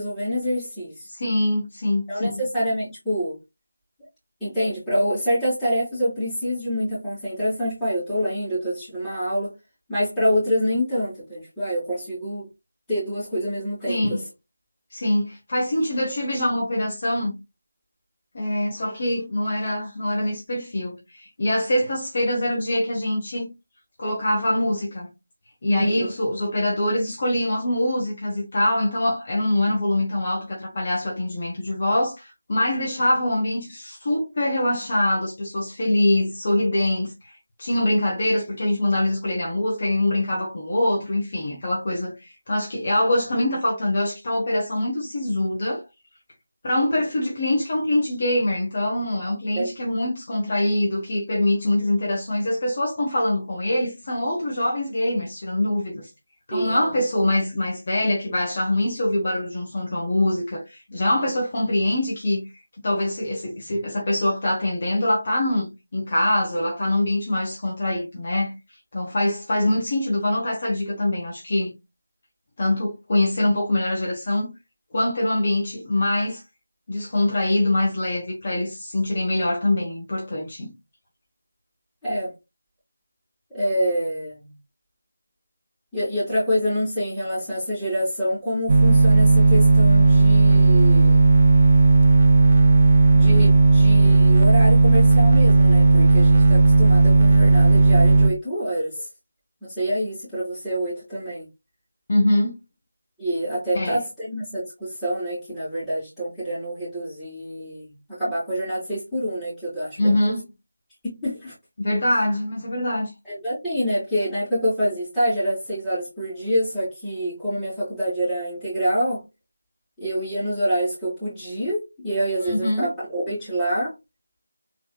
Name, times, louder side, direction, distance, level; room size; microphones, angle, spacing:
voice 1, 0.0-1.1 2.1-3.4 4.4-9.5 9.9-12.5 12.9-14.0 25.6-26.1 49.5-49.7 56.5-56.9 82.0-82.3 83.5-84.5 85.9-91.2 93.1-99.1 99.6-101.5 103.2-110.0 110.2-110.4 111.0-111.5 113.3-119.2 120.0-123.9, equal, 5° left, 2.7 m, -26 dB
voice 2, 1.1-2.4 13.9-14.2 14.9-17.4 18.3-23.5 24.0-25.1 25.6-45.8 46.6-56.1 56.5-62.5 62.8-68.6 68.9-71.7 72.6-74.5 74.9-76.4 76.9-80.7 102.1-102.6 103.7-104.0 110.0-110.4 111.8-113.1 122.4-122.9, left 1 dB, 40° left, 1.3 m, -24 dB
sound 1, 88.7-98.3, right 3 dB, 45° right, 0.4 m, -14 dB
4.0 x 3.5 x 2.3 m
figure-of-eight pair, 165°, 0 cm